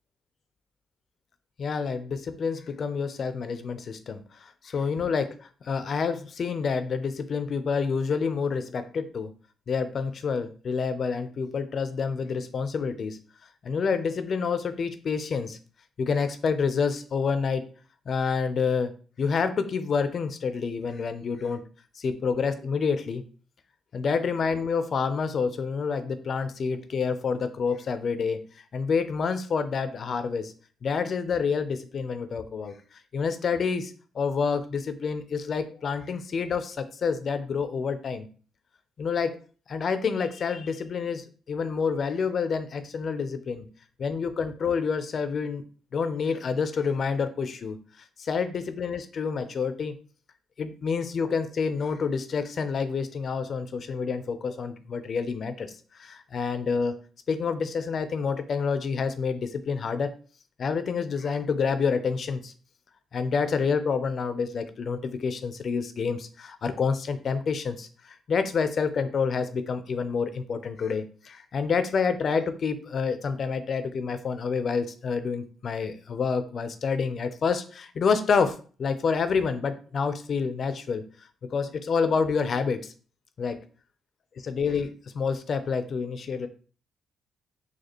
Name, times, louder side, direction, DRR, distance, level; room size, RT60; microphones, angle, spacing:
voice 1, 1.6-9.3 9.7-13.2 13.6-15.6 16.0-17.6 18.1-21.6 22.0-23.2 23.9-28.4 28.7-30.5 30.8-38.3 39.0-39.4 39.7-43.7 44.0-45.7 45.9-50.0 50.6-57.0 57.3-60.1 60.6-62.5 63.1-81.0 81.5-82.9 83.4-83.6 84.4-86.5, left 5 dB, 55° left, 11 dB, 0.5 m, -28 dB
4.1 x 2.3 x 3.0 m, 0.40 s
supercardioid pair, 55°, 0 cm